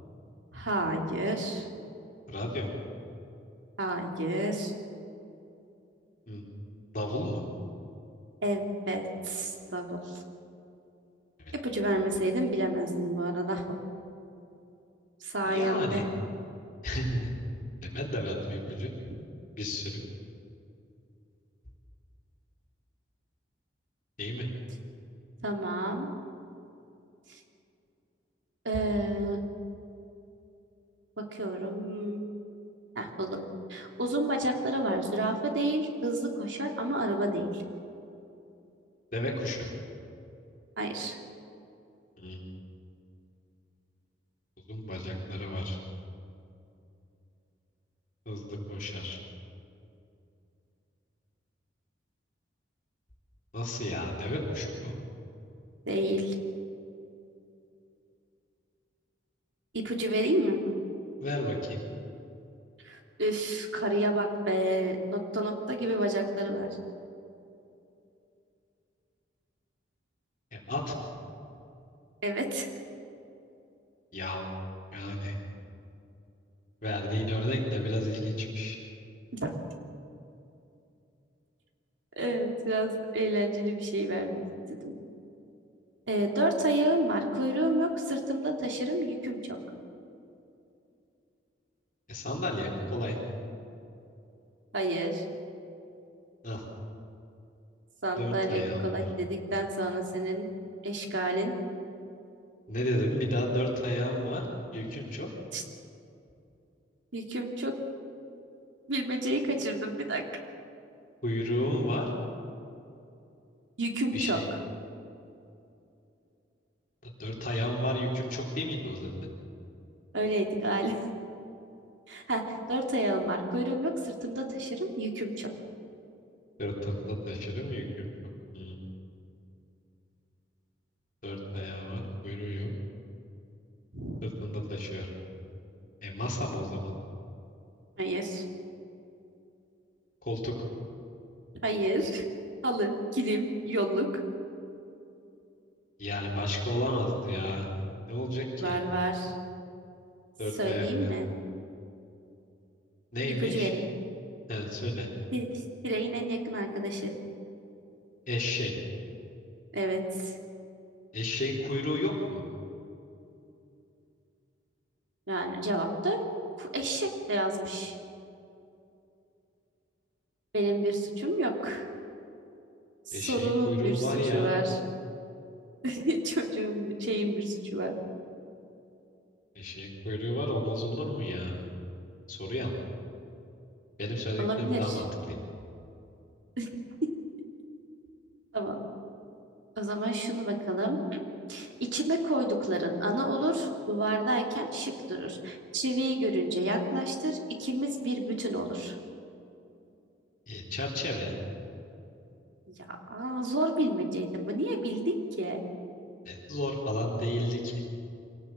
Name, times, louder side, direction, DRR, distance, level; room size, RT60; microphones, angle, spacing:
voice 1, 0.5-1.7 3.8-4.7 8.4-10.2 11.6-13.6 15.2-16.0 25.4-26.1 28.6-29.4 31.2-32.2 32.9-33.4 33.7-37.6 40.8-41.2 55.9-56.3 59.7-60.6 62.8-66.7 72.2-72.7 79.4-79.6 82.1-84.4 84.7-84.9 86.1-89.6 94.7-95.2 98.0-100.5 100.8-101.5 105.5-105.6 107.1-107.7 108.9-110.2 113.8-114.4 120.1-121.0 122.1-125.5 133.9-134.2 138.0-138.4 141.6-142.2 142.6-144.1 148.6-149.3 150.6-151.3 153.4-153.8 155.3-155.5 155.8-157.1 159.7-160.3 165.3-166.2 166.6-167.9 170.5-171.9 173.1-174.0 174.3-174.8 175.8-177.9 184.4-185.0 186.6-186.7 188.5-188.7 189.8-191.2 191.5-198.9 202.7-202.8 203.1-205.6, right 1 dB, 90° right, 2 dB, 3.1 m, -30 dB
voice 2, 2.3-2.7 6.3-6.5 6.9-7.4 11.4-11.5 15.4-16.0 16.8-17.4 17.8-18.9 19.6-20.0 24.2-24.5 39.1-39.7 42.2-42.4 44.7-45.8 48.3-49.2 53.5-54.9 61.2-61.8 70.5-71.1 74.1-74.5 74.9-75.3 76.8-78.8 92.1-93.2 96.4-96.6 98.2-99.1 102.7-104.5 104.7-105.3 111.2-112.1 114.1-114.5 117.2-119.1 126.6-128.1 128.5-128.8 131.2-132.7 134.2-135.1 136.0-136.9 140.2-140.5 146.0-147.7 148.1-148.8 150.4-151.1 153.1-153.7 154.5-155.1 158.3-158.7 161.1-162.4 173.1-174.5 179.6-181.6 182.3-182.7 184.0-185.4 200.5-201.3 206.3-207.8, left 1 dB, 45° left, -2 dB, 3.9 m, -32 dB
26.0 x 18.0 x 7.7 m, 2.6 s
head